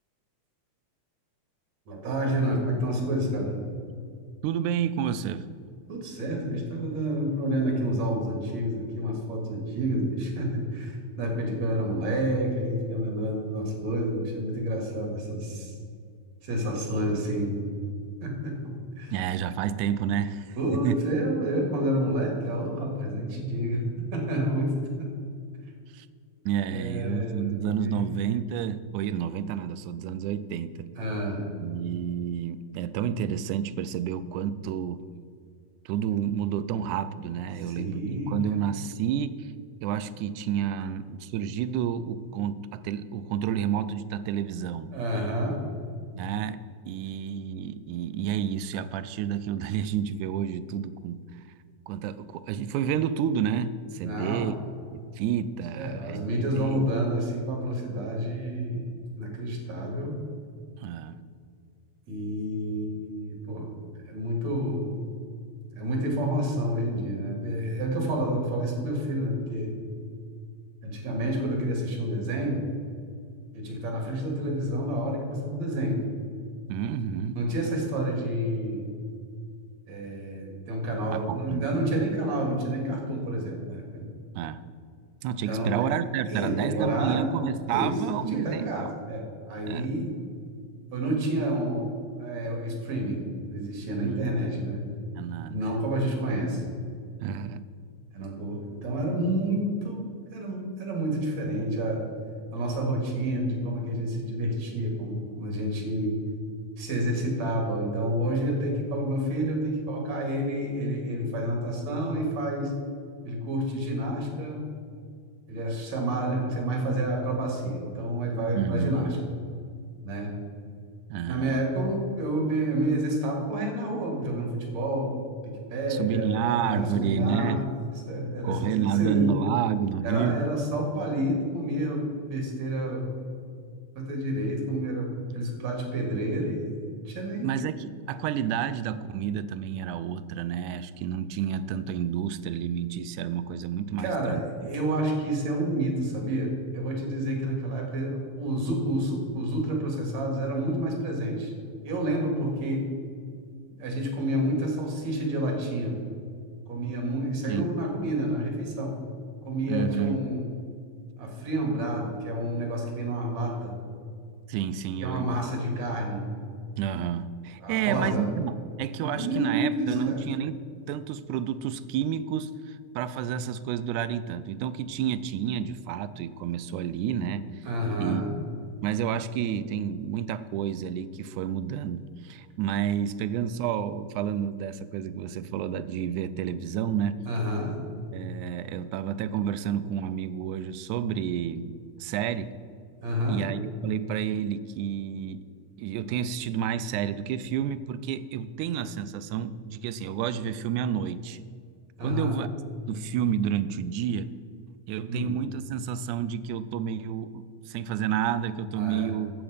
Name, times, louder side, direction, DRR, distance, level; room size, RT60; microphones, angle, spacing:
voice 1, 1.9-3.6 5.9-10.9 11.2-15.7 16.4-17.6 18.2-18.5 19.0-19.1 20.6-23.9 24.1-25.1 26.7-28.1 31.0-31.5 37.7-38.4 44.9-45.6 54.0-54.5 55.7-60.2 62.1-65.0 65.7-69.7 70.8-72.6 73.5-76.0 77.3-78.9 79.9-84.1 85.5-85.9 86.3-90.1 90.9-91.9 92.2-94.9 95.5-96.6 98.1-102.0 102.5-106.2 106.8-112.7 113.2-114.6 115.5-119.1 120.0-120.3 121.3-125.2 125.4-127.6 128.1-129.3 130.0-133.1 134.0-136.6 137.0-137.5 144.0-151.5 151.8-152.8 153.8-156.0 156.7-159.0 159.4-160.5 161.2-163.8 165.0-166.2 167.6-168.2 169.0-170.2 177.6-178.3 187.3-187.7 193.0-193.4 202.0-202.4 205.1-205.3 208.8-209.1, right 1 dB, 65° right, 1 dB, 3.3 m, -29 dB
voice 2, 4.4-5.5 19.1-20.6 20.8-21.0 25.9-26.1 26.5-30.9 31.6-35.1 35.9-39.5 39.8-44.9 46.1-51.2 51.9-54.5 54.9-56.9 60.8-61.2 76.7-77.4 81.1-81.7 84.4-84.6 85.2-88.9 89.7-89.9 94.0-94.4 95.2-95.7 97.2-97.7 118.5-119.0 121.1-121.6 125.9-127.7 128.4-130.5 137.4-144.5 157.5-157.7 159.7-160.2 164.5-165.4 166.8-170.6 170.9-177.6 178.0-178.4 178.8-187.2 188.1-192.5 193.3-195.5 195.8-201.4 202.0-202.5 202.9-204.3 204.9-209.3, right 9 dB, 90° right, 14 dB, 2.0 m, -30 dB
13.0 x 8.2 x 5.1 m, 2.2 s
omnidirectional pair, 3.4 m